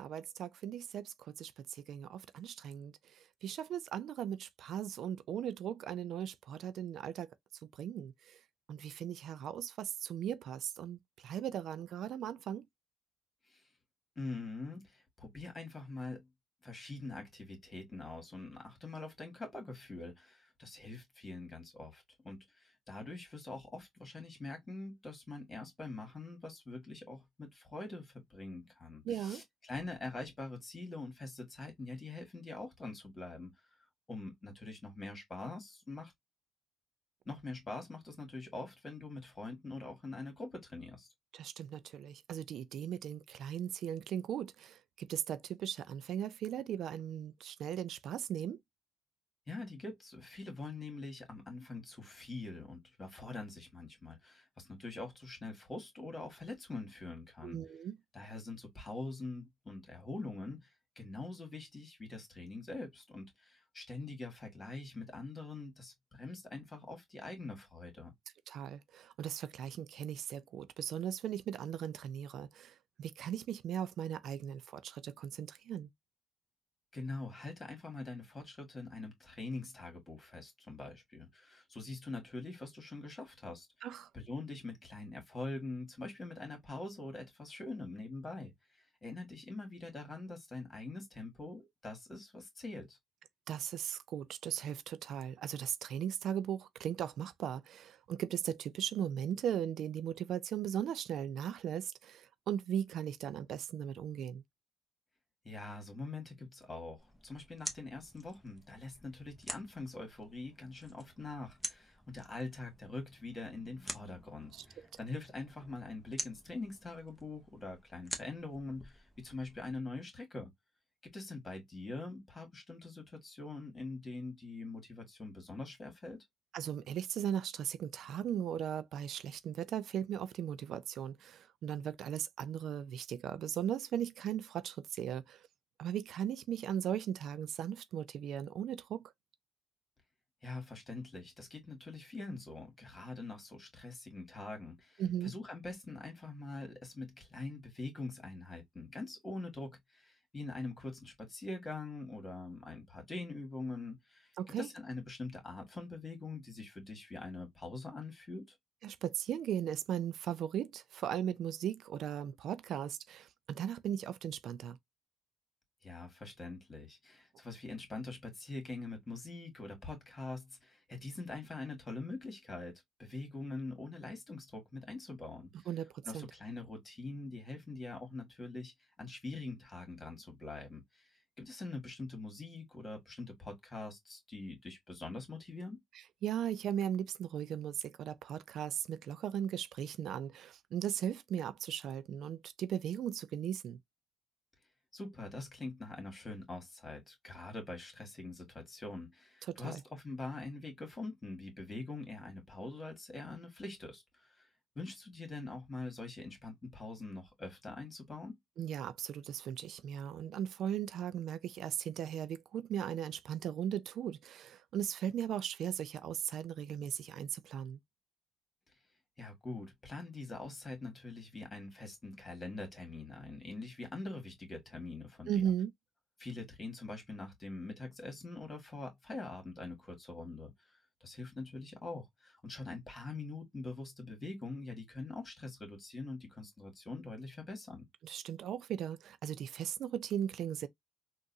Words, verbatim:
Arbeitstag finde ich selbst kurze Spaziergänge oft anstrengend. Wie schaffen es andere mit Spaß und ohne Druck eine neue Sportart in den Alltag zu bringen? Und wie finde ich heraus, was zu mir passt und bleibe daran, gerade am Anfang? Mhm. Probier einfach mal verschiedene Aktivitäten aus und achte mal auf dein Körpergefühl. Das hilft vielen ganz oft. Und dadurch wirst du auch oft wahrscheinlich merken, dass man erst beim Machen was wirklich auch mit Freude verbringen kann. Ja, Kleine erreichbare Ziele und feste Zeiten, ja, die helfen dir auch dran zu bleiben. Um natürlich noch mehr Spaß macht, noch mehr Spaß macht es natürlich oft, wenn du mit Freunden oder auch in einer Gruppe trainierst. das stimmt natürlich. Also die Idee mit den kleinen Zielen klingt gut. Gibt es da typische Anfängerfehler, die bei einem schnell den Spaß nehmen? Ja, die gibt's. Viele wollen nämlich am Anfang zu viel und überfordern sich manchmal, was natürlich auch zu schnell Frust oder auch Verletzungen führen kann. Mhm. Daher sind so Pausen und Erholungen genauso wichtig wie das Training selbst. Und ständiger Vergleich mit anderen, das bremst einfach oft die eigene Freude. Total. Und das Vergleichen kenne ich sehr gut, besonders wenn ich mit anderen trainiere. Wie kann ich mich mehr auf meine eigenen Fortschritte konzentrieren? Genau, halte einfach mal deine Fortschritte in einem Trainingstagebuch fest, zum Beispiel. So siehst du natürlich, was du schon geschafft hast. Ach, Belohn dich mit kleinen Erfolgen, zum Beispiel mit einer Pause oder etwas Schönem nebenbei. Erinnere dich immer wieder daran, dass dein eigenes Tempo das ist, was zählt. das ist gut, das hilft total. Also das Trainingstagebuch klingt auch machbar. Und gibt es da typische Momente, in denen die Motivation besonders schnell nachlässt? Und wie kann ich dann am besten damit umgehen? Ja, so Momente gibt's auch. Zum Beispiel nach den ersten Wochen. Da lässt natürlich die Anfangseuphorie ganz schön oft nach. Und der Alltag, der rückt wieder in den Vordergrund. Stimmt. Dann hilft einfach mal ein Blick ins Trainingstagebuch oder kleine Veränderungen, wie zum Beispiel eine neue Strecke. Gibt es denn bei dir ein paar bestimmte Situationen, in denen die Motivation besonders schwer fällt? Also, um ehrlich zu sein, nach stressigen Tagen oder bei schlechtem Wetter fehlt mir oft die Motivation. Und dann wirkt alles andere wichtiger, besonders wenn ich keinen Fortschritt sehe. Aber wie kann ich mich an solchen Tagen sanft motivieren, ohne Druck? Ja, verständlich. Das geht natürlich vielen so, gerade nach so stressigen Tagen. Mhm. Versuch am besten einfach mal es mit kleinen Bewegungseinheiten, ganz ohne Druck, wie in einem kurzen Spaziergang oder ein paar Dehnübungen. Gibt es Okay. denn eine bestimmte Art von Bewegung, die sich für dich wie eine Pause anfühlt? Ja, spazieren gehen ist mein Favorit, vor allem mit Musik oder 'm Podcast. Und danach bin ich oft entspannter. Ja, verständlich. Sowas wie entspannte Spaziergänge mit Musik oder Podcasts, ja, die sind einfach eine tolle Möglichkeit, Bewegungen ohne Leistungsdruck mit einzubauen. hundert Und auch so Prozent. kleine Routinen, die helfen dir ja auch natürlich, an schwierigen Tagen dran zu bleiben. Gibt es denn eine bestimmte Musik oder bestimmte Podcasts, die dich besonders motivieren? Ja, ich höre mir am liebsten ruhige Musik oder Podcasts mit lockeren Gesprächen an. Und das hilft mir abzuschalten und die Bewegung zu genießen. Super, das klingt nach einer schönen Auszeit, gerade bei stressigen Situationen. Du Total. hast offenbar einen Weg gefunden, wie Bewegung eher eine Pause als eher eine Pflicht ist. Wünschst du dir denn auch mal solche entspannten Pausen noch öfter einzubauen? Ja, absolut, das wünsche ich mir. Und an vollen Tagen merke ich erst hinterher, wie gut mir eine entspannte Runde tut. Und es fällt mir aber auch schwer, solche Auszeiten regelmäßig einzuplanen. Ja gut, plan diese Auszeit natürlich wie einen festen Kalendertermin ein, ähnlich wie andere wichtige Termine von dir. Mhm. Viele drehen zum Beispiel nach dem Mittagsessen oder vor Feierabend eine kurze Runde. Das hilft natürlich auch. Und schon ein paar Minuten bewusste Bewegung, ja, die können auch Stress reduzieren und die Konzentration deutlich verbessern. Das stimmt auch wieder. Also die festen Routinen klingen sinnvoll.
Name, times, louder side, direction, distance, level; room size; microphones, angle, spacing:
voice 1, 0.0-7.3 7.7-8.4 8.7-12.6 29.0-29.4 41.3-48.6 57.4-58.0 68.5-75.9 83.8-84.1 93.5-104.4 114.5-114.9 126.5-135.4 135.8-139.0 145.0-145.3 154.4-154.7 158.8-164.8 175.7-176.3 186.2-193.8 199.4-199.8 208.6-217.8 225.3-225.7 238.0-240.7, right 9 dB, 75° right, 0.4 m, -38 dB
voice 2, 14.2-16.3 16.6-33.5 34.1-36.1 37.3-41.1 49.5-57.6 58.1-60.7 61.0-68.1 76.9-83.7 84.1-93.0 105.4-120.5 121.0-126.2 140.4-158.6 165.8-172.7 173.0-175.7 176.0-178.7 179.0-181.1 181.4-185.8 194.9-204.5 204.8-208.4 219.2-225.4 226.2-230.5 231.0-237.9, left 3 dB, 30° left, 1.9 m, -44 dB
sound 1, 107.0-119.7, right 1 dB, 5° right, 1.0 m, -48 dB
3.8 x 2.5 x 2.7 m
cardioid pair, 90°, 0 cm